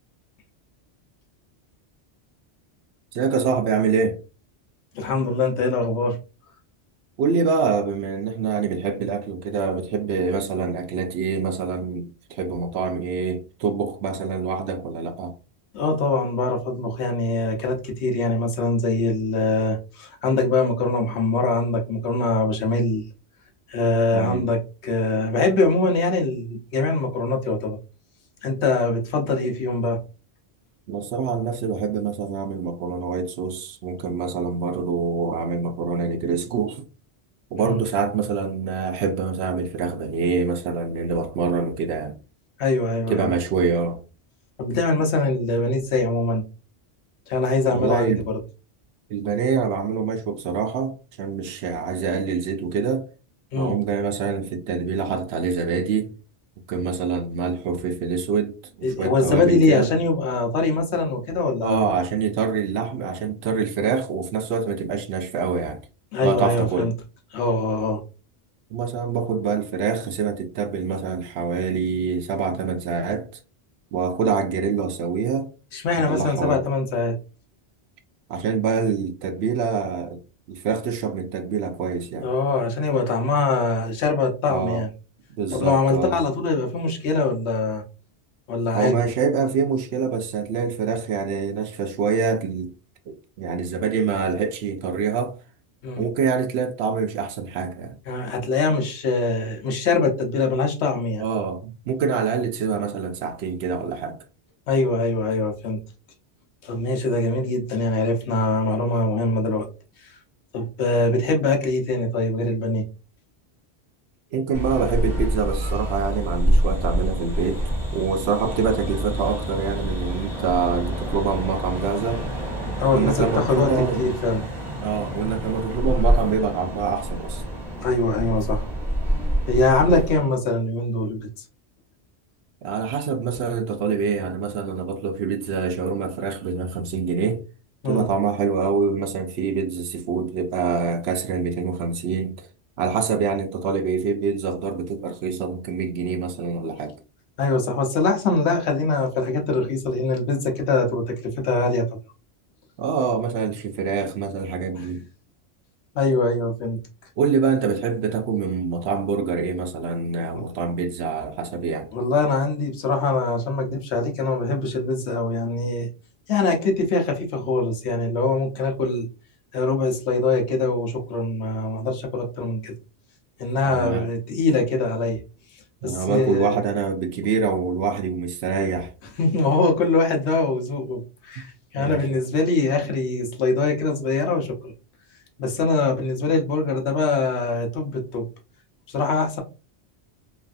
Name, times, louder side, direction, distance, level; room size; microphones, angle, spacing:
voice 1, 3.1-4.2 7.2-15.3 24.1-24.5 30.9-36.8 37.5-42.2 43.1-44.0 47.7-48.2 49.1-53.1 53.5-56.1 56.7-59.9 61.6-65.8 66.2-66.9 68.7-73.3 73.9-75.5 75.9-76.6 78.3-80.2 80.5-82.3 84.5-84.8 85.4-86.2 88.7-92.7 93.1-95.4 96.0-98.0 101.2-104.2 114.3-117.6 117.9-122.2 122.9-124.1 124.8-127.4 132.6-137.4 137.8-142.5 142.8-147.0 152.8-155.0 157.2-161.9 173.6-174.1 175.8-178.9 181.8-182.2, right 5 dB, 70° right, 0.8 m, -25 dB
voice 2, 4.9-6.2 15.7-23.0 23.7-27.8 28.4-30.0 37.6-37.8 42.6-43.3 44.6-46.4 47.3-48.4 53.5-53.7 58.8-61.9 66.1-66.9 67.3-68.0 75.7-77.2 82.2-84.9 85.5-87.8 88.5-89.1 95.8-96.0 98.1-101.2 104.7-105.8 106.6-109.7 110.0-110.1 110.5-112.8 122.8-123.7 124.0-124.4 127.8-128.7 129.5-131.3 137.8-138.1 147.4-151.9 156.0-156.8 160.3-160.4 161.9-165.9 166.3-169.1 169.5-172.7 173.4-175.2 175.8-176.6 179.2-184.7 185.4-188.3 188.9-189.4, left 3 dB, 75° left, 1.0 m, -23 dB
sound 1, 114.5-130.2, right 1 dB, ahead, 1.2 m, -26 dB
3.1 x 2.5 x 2.3 m
omnidirectional pair, 1.1 m